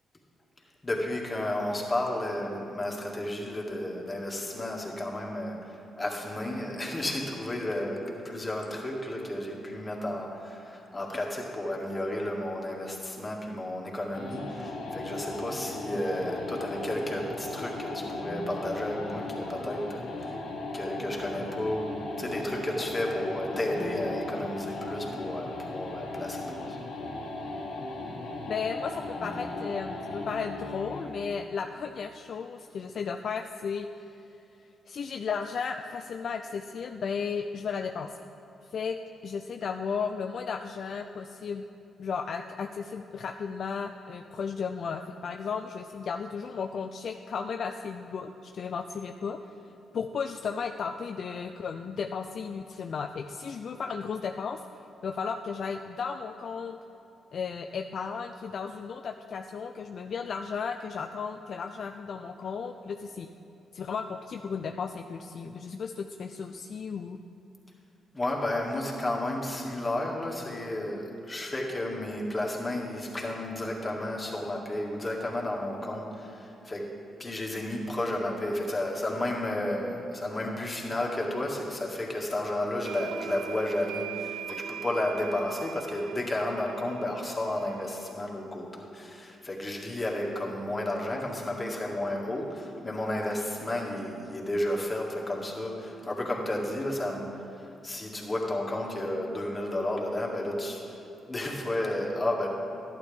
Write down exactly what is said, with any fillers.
Depuis qu'on se parle, euh, ma stratégie là, de- d'investissement s'est quand même euh, affinée. J'ai trouvé euh, plusieurs trucs là, que j'ai pu mettre en, en pratique pour améliorer là, mon investissement puis mon économie. Fait que je sais pas si euh, toi, tu avais quelques petits trucs que tu pourrais partager avec moi qui peut-être que, que je connais pas. Ou, tu sais, des trucs que tu fais pour euh, t'aider à économiser plus pour euh, pouvoir euh, placer plus. Ben, moi, ça peut paraître, euh, ça peut paraître drôle, mais la première chose que j'essaie de faire, c'est si j'ai de l'argent facilement accessible, ben, je vais la dépenser. Fait que j'essaie d'avoir le moins d'argent possible, genre ac- accessible rapidement, euh, proche de moi. Fait que, par exemple, je vais essayer de garder toujours mon compte chèque quand même assez bas, je te mentirai pas, pour pas justement être tenté de comme dépenser inutilement. Fait que si je veux faire une grosse dépense, il va falloir que j'aille dans mon compte euh, épargne, qui est dans une autre application, que je me vire de l'argent, que j'attende que l'argent arrive dans mon compte. Puis là, tu sais, c'est c'est vraiment compliqué pour une dépense impulsive. Je sais pas si toi tu fais ça aussi ou. Ouais, ben moi c'est quand même similaire. Là. C'est, euh, je fais que mes placements ils se prennent directement sur ma paie ou directement dans mon compte. Fait que- puis je les ai mis proche de ma paie. Fait que ça, ça a le même, euh, ça a le même but final que toi, c'est que ça fait que cet argent-là, je la, je la vois jamais. Fait que je peux pas la dépenser parce que dès qu'elle rentre dans le compte, ben, elle ressort en investissement de l'autre côté. Fait que je vis avec comme moins d'argent, comme si ma paie serait moins haut, mais mon investissement il, est il est déjà fait. Fait comme ça, un peu comme tu as dit, là, ça me- si tu vois que ton compte il y a deux mille dedans, ben là tu des fois, euh, ah ben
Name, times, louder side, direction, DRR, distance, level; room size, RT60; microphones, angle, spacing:
voice 1, 0.8-20.4 20.7-26.8 68.1-76.9 77.2-102.5, left 1 dB, 25° left, -2 dB, 2.0 m, -32 dB
sound 1, 14.1-31.1, left 2 dB, 75° left, 1.3 m, -37 dB
voice 2, 28.5-34.1 34.9-38.1 38.7-39.0 39.2-41.6 42.0-49.5 49.9-54.6 55.0-56.8 57.3-63.3 63.7-67.2, left 6 dB, 60° left, 6 dB, 0.3 m, -34 dB
sound 2, 82.8-88.1, right 8 dB, 70° right, 0.4 m, -41 dB
11.5 x 9.1 x 3.5 m, 2.7 s
supercardioid pair, 50°, 0 cm